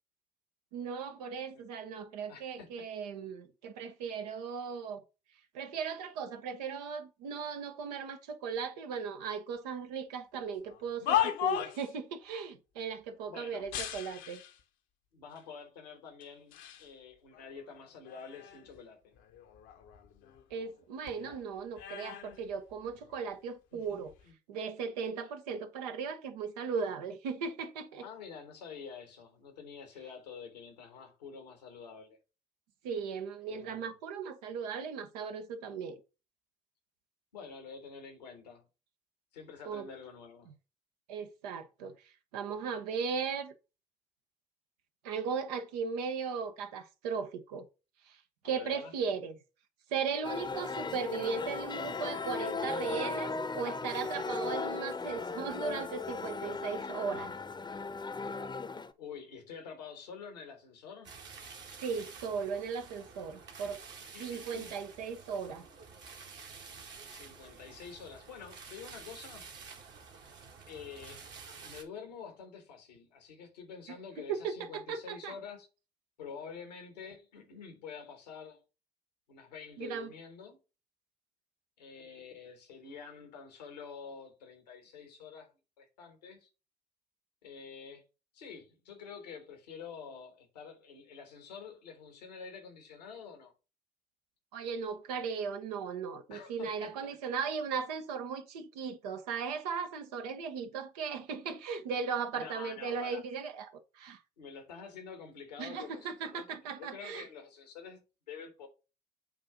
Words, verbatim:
No, por eso, o sea, no, creo que, que, mm, que prefiero, prefiero otra cosa, prefiero no, no comer más chocolate y bueno, hay cosas ricas también que puedo ¡My sustituir voice! en las que puedo cambiar Bueno, el chocolate. vas a poder tener también eh, una dieta más saludable sin chocolate. Es, bueno, no, no creas, porque yo como chocolate oscuro de setenta por ciento para arriba, que es muy saludable. Ah, mira, no sabía eso. No tenía ese dato de que mientras más puro, más saludable. Sí, em, mientras más puro, más saludable y más sabroso también. Bueno, lo voy a tener en cuenta. Siempre se aprende Ok, algo nuevo. exacto. Vamos a ver algo aquí medio catastrófico. A ¿Qué ver. prefieres? ¿Ser el único superviviente de un grupo de cuarenta rehenes o estar atrapado en un ascensor durante cincuenta y seis horas? Uy, ¿y estoy atrapado solo en el ascensor? Sí, solo en el ascensor por cincuenta y seis horas. cincuenta y seis horas. Bueno, te digo una cosa. eh, me duermo bastante fácil, así que estoy pensando que de esas cincuenta y seis horas probablemente pueda pasar unas veinte Gran, durmiendo. Eh, serían tan solo treinta y seis horas restantes. Eh, sí, yo creo que prefiero estar. ¿El, el ascensor le funciona el aire acondicionado o no? Oye, no creo, no, no, sin aire acondicionado y un ascensor muy chiquito, ¿sabes? Esos ascensores viejitos que de los No, apartamentos, de no, los para. edificios que... Me lo estás haciendo complicado a propósito, ¿no? Porque yo creo que los ascensores deben po-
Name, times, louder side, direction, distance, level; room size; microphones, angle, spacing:
voice 1, 0.7-5.0 5.5-14.4 20.5-24.1 24.5-28.1 32.8-36.0 39.7-39.9 41.1-41.9 42.3-43.5 45.0-47.6 48.1-48.2 48.4-49.4 49.9-57.3 61.8-63.8 64.2-65.6 74.3-75.3 79.8-80.1 94.5-104.2 105.6-107.3, right 6 dB, 80° right, 0.8 m, -37 dB
voice 2, 2.3-2.8 13.3-13.7 15.1-19.1 23.7-24.3 28.0-32.2 33.5-33.9 37.3-38.6 39.3-40.5 48.4-48.9 59.0-61.1 64.1-64.8 67.1-69.5 70.7-71.2 71.6-75.7 76.2-78.6 79.3-80.6 81.8-85.5 85.8-86.5 87.4-88.0 88.3-93.5 96.3-97.2 102.3-103.2 104.4-106.5 106.8-108.0 108.3-108.7, left 6 dB, 90° left, 1.2 m, -48 dB
sound 1, 10.6-11.9 13.7-14.6 15.4-15.5 16.2-16.9 17.3-18.8 19.1-20.8 21.1-23.2 23.9-24.2, left 11 dB, 70° left, 0.8 m, -36 dB
sound 2, 50.2-58.9, left 4 dB, 20° left, 0.7 m, -37 dB
sound 3, 61.0-71.8, right 5 dB, 60° right, 1.6 m, -50 dB
7.3 x 2.6 x 5.7 m
hypercardioid pair, 50°, 20 cm